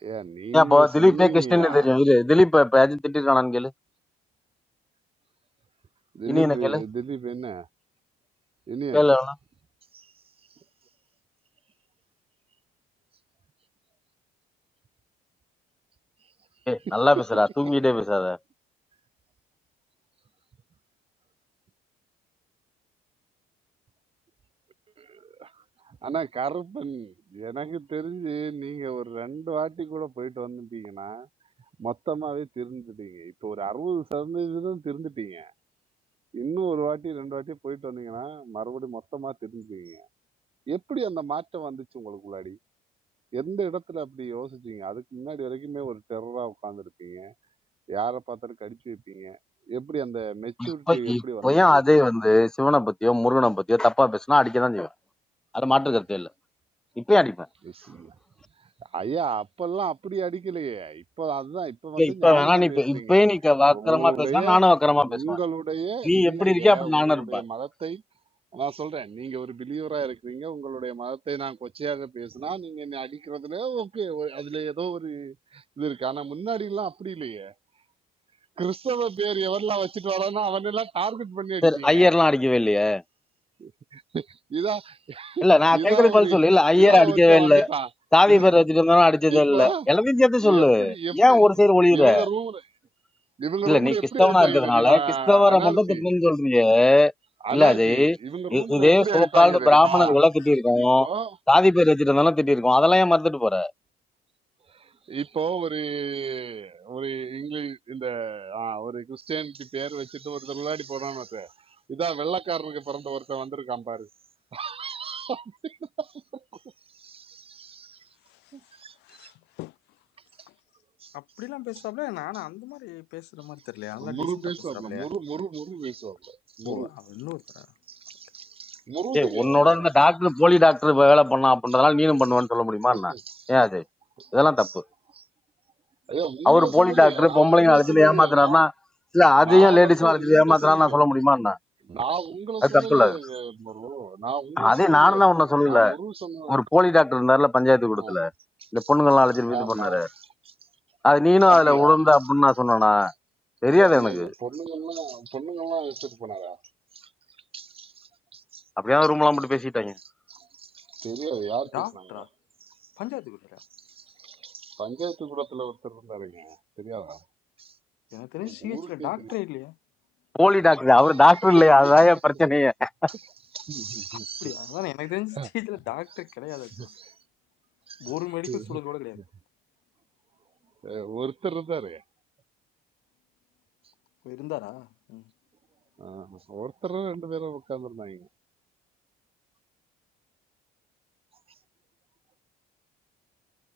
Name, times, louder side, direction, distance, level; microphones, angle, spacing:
voice 1, 0.0-1.9 6.1-7.7 8.7-9.0 9.9-10.1 16.8-16.9 25.0-25.5 25.9-31.3 31.8-35.5 36.3-40.1 40.7-42.6 43.3-47.3 47.9-49.4 49.7-51.8 57.7-58.1 58.9-63.2 63.7-64.6 65.1-68.0 68.5-77.5 78.6-82.1 83.6-86.4 86.8-87.9 88.3-88.6 89.3-89.9 90.4-91.4 91.9-92.6 93.4-96.1 97.4-100.2 100.8-101.4 104.7-114.1 114.5-116.2 116.9-118.0 118.5-119.3 120.4-120.5 121.0-121.1 124.0-126.9 127.9-129.9 132.9-133.5 134.2-134.3 134.6-134.8 135.1-135.3 136.1-138.6 139.4-141.0 141.9-145.3 145.7-146.6 148.0-148.2 148.8-148.9 149.5-150.5 151.5-152.0 153.8-156.6 157.0-157.1 157.5-158.6 160.3-161.8 162.6-162.7 163.9-167.2 167.6-167.8 168.4-169.1 171.3-172.1 173.1-173.3 173.5-174.8 175.4-175.5 176.7-177.1 177.9-178.1 178.4-178.8 180.8-182.0 186.0-188.3, right 6 dB, 35° right, 2.1 m, -32 dB
voice 2, 0.5-3.7 6.3-6.8 8.9-9.3 16.7-18.4 50.6-54.9 55.5-56.3 57.0-57.5 62.0-65.4 66.0-67.4 81.6-83.0 85.4-87.7 88.1-92.3 93.7-95.0 95.3-97.1 97.5-98.2 98.5-101.1 101.5-103.7 129.1-133.1 133.5-133.8 134.3-134.8 136.5-138.7 139.1-141.6 142.6-143.2 144.6-146.0 146.5-148.3 148.7-150.1 151.0-153.1 153.6-154.3 158.8-159.9 170.4-172.9, left 1 dB, 5° left, 0.7 m, -18 dB
voice 3, 119.0-119.7 121.1-124.3 124.7-125.1 126.6-127.7 161.7-162.3 163.0-163.6 168.1-169.7 174.1-176.9 178.0-179.2 184.2-185.2, left 20 dB, 90° left, 1.9 m, -35 dB
cardioid pair, 110°, 17 cm